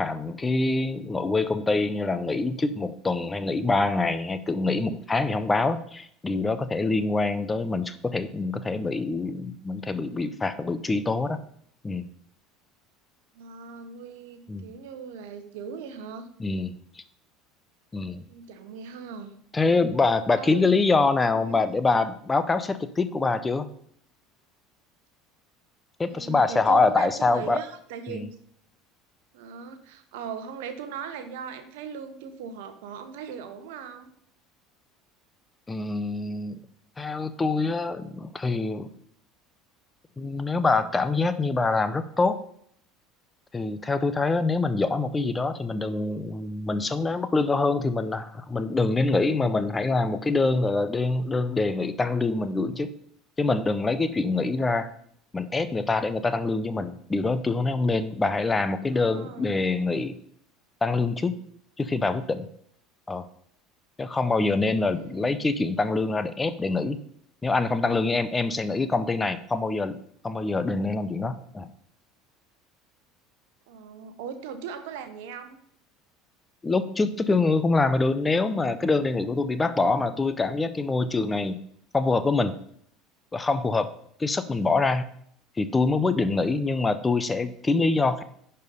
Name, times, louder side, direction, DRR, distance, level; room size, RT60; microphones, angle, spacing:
voice 1, 0.0-11.4 11.8-12.0 14.5-14.7 16.4-16.7 17.9-18.2 19.5-23.7 26.0-27.6 28.1-28.3 35.7-36.6 37.0-38.9 40.2-42.4 43.5-52.9 53.4-54.9 55.3-60.2 60.8-61.3 61.8-62.5 63.1-63.3 64.0-67.0 67.4-70.0 70.2-71.7 76.6-81.6 81.9-82.5 83.3-83.9 84.2-85.0 85.6-88.2, left 3 dB, 20° left, 12 dB, 0.7 m, -25 dB
voice 2, 13.3-16.3 18.3-19.4 20.3-20.7 21.3-21.6 26.0-28.4 29.3-34.1 58.8-59.6 64.9-65.5 73.7-75.6, right 6 dB, 70° right, 10 dB, 1.0 m, -39 dB
10.5 x 4.5 x 5.3 m, 0.66 s
hypercardioid pair, 70°, 0 cm